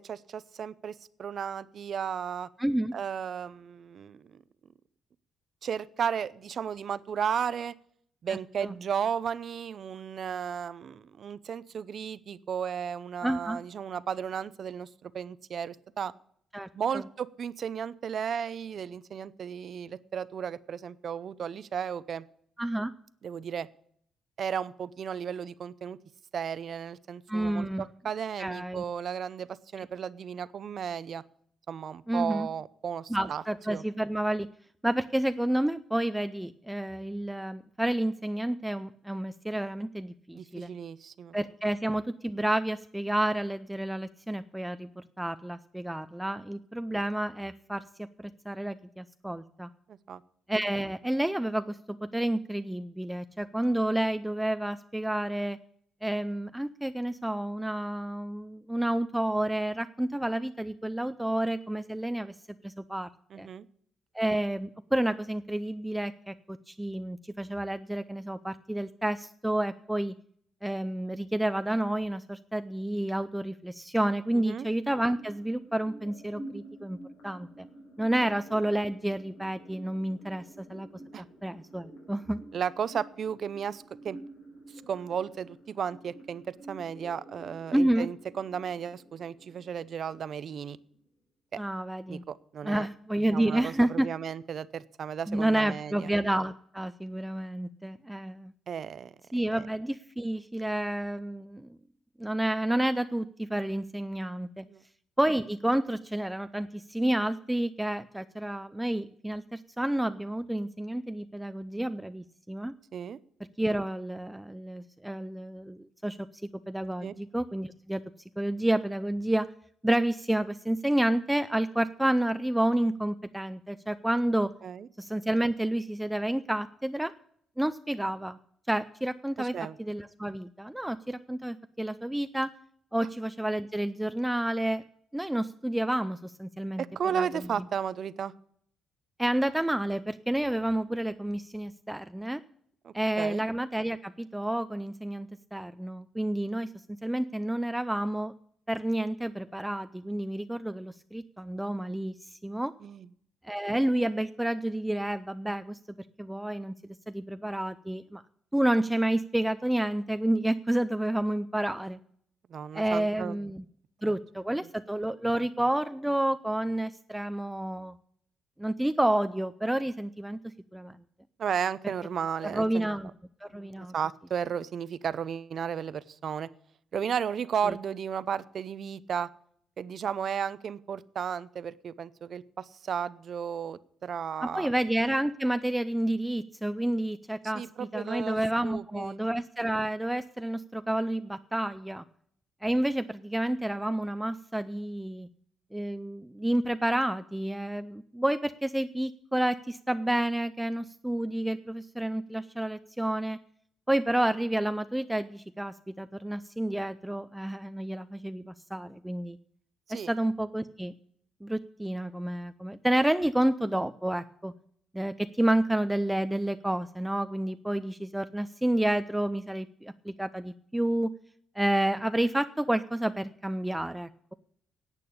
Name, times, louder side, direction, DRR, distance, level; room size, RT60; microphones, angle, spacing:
voice 1, 0.0-2.5 2.9-4.4 5.6-7.7 8.2-16.1 16.7-22.3 23.2-23.7 24.4-26.0 26.3-31.2 31.7-33.4 33.7-33.8 40.3-41.4 49.9-50.2 63.3-63.6 74.3-74.7 81.1-81.2 82.5-84.2 84.7-90.8 91.5-91.6 92.1-92.9 93.3-96.1 98.7-99.1 99.6-99.7 104.7-104.8 112.9-113.2 117.0-117.1 124.6-124.9 129.4-129.8 136.8-138.3 142.8-143.4 152.8-153.1 162.5-163.4 164.0-164.1 171.4-172.9 173.5-176.5 176.9-179.3 179.8-184.7 187.5-189.2 209.9-210.1, right 7 dB, 55° right, 17 dB, 0.6 m, -34 dB
voice 2, 2.6-2.9 8.3-8.8 13.2-13.6 16.5-17.0 22.6-22.9 27.3-27.9 28.4-28.8 32.1-32.5 33.1-34.5 34.8-40.7 41.3-47.8 48.2-49.7 50.5-55.6 56.0-62.3 62.6-63.1 63.3-63.5 64.1-70.1 70.6-77.0 77.2-77.7 78.0-80.9 81.4-82.4 87.7-88.1 91.6-92.2 92.6-94.1 95.3-98.5 99.3-101.7 102.2-104.7 105.2-112.7 113.6-116.3 116.7-118.0 118.4-119.5 119.8-124.5 125.0-127.1 127.6-128.4 128.7-129.5 129.8-132.5 132.9-134.8 135.1-136.8 137.2-137.3 139.2-142.4 142.9-146.7 147.0-148.3 148.7-152.7 153.4-155.8 156.2-158.2 158.5-162.0 162.7-163.6 164.0-168.0 168.6-170.4 170.7-171.0 172.4-173.1 173.4-173.9 177.7-177.8 184.4-192.0 192.6-195.3 195.7-203.4 203.9-209.4 209.9-210.9 211.4-214.5 214.9-221.1 221.6-224.3, right 1 dB, 5° right, 11 dB, 0.5 m, -30 dB
sound 1, 75.0-91.0, right 1 dB, 90° left, 5.0 m, -49 dB
10.5 x 8.4 x 8.5 m, 0.66 s
cardioid pair, 90°, 0 cm